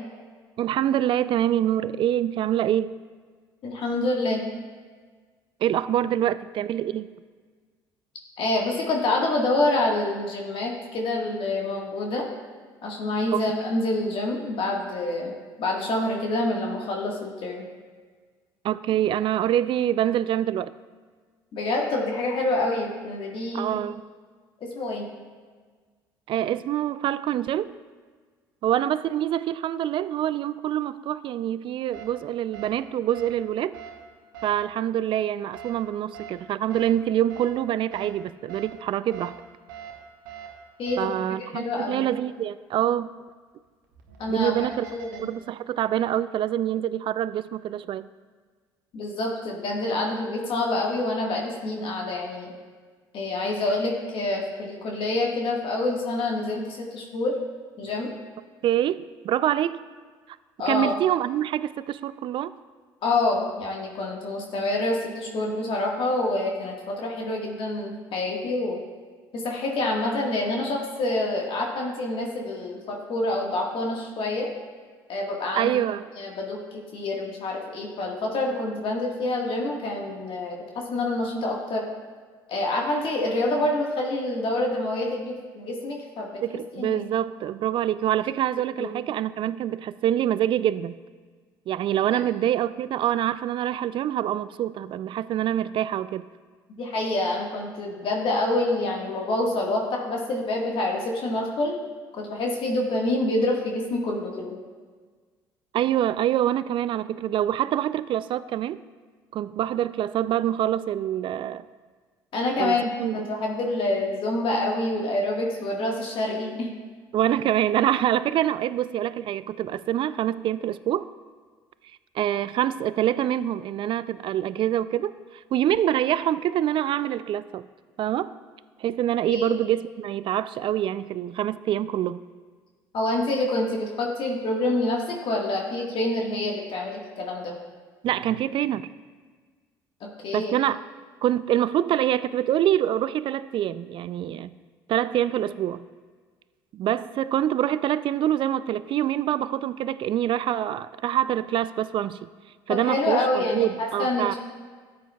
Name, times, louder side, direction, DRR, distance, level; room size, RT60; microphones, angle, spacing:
voice 1, 0.6-2.9 5.6-7.1 13.3-13.4 18.6-20.7 23.5-24.0 26.3-27.7 28.6-33.8 34.4-39.3 41.0-43.1 44.3-44.9 45.2-48.1 58.6-59.8 60.7-62.5 75.5-76.1 86.4-91.0 91.7-96.3 105.7-108.8 109.3-111.7 112.6-113.5 117.1-121.1 122.1-127.7 128.0-128.3 128.8-132.2 138.0-138.9 140.3-140.8 141.2-144.5 144.9-145.8 146.7-152.3 152.7-154.3, right 11 dB, 55° right, 16 dB, 0.3 m, -25 dB
voice 2, 3.6-4.4 8.4-12.3 12.8-15.3 15.6-17.6 21.5-23.6 24.6-25.1 40.8-41.1 41.5-42.0 44.2-45.3 48.9-52.5 53.1-57.3 57.8-58.1 60.6-60.9 63.0-68.8 69.3-74.5 75.1-75.8 76.2-76.6 76.9-81.8 82.5-86.3 86.8-87.0 88.8-88.9 96.8-101.7 102.1-104.6 112.3-116.7 129.3-129.5 132.9-137.5 140.0-140.5 152.7-154.4, left 2 dB, 55° left, 0 dB, 1.5 m, -27 dB
sound 1, 31.9-32.0 32.5-32.7 33.1-33.3 33.7-33.9 34.3-34.5 35.5-35.7 36.1-36.3 36.7-36.9 37.3-37.5 37.9-38.1 38.5-38.7 39.1-39.3 39.7-39.9 40.3-40.5 40.9-41.0 43.8-45.2, right 9 dB, 90° right, 1.1 m, -41 dB
13.5 x 8.4 x 2.3 m, 1.5 s
hypercardioid pair, 65°, 10 cm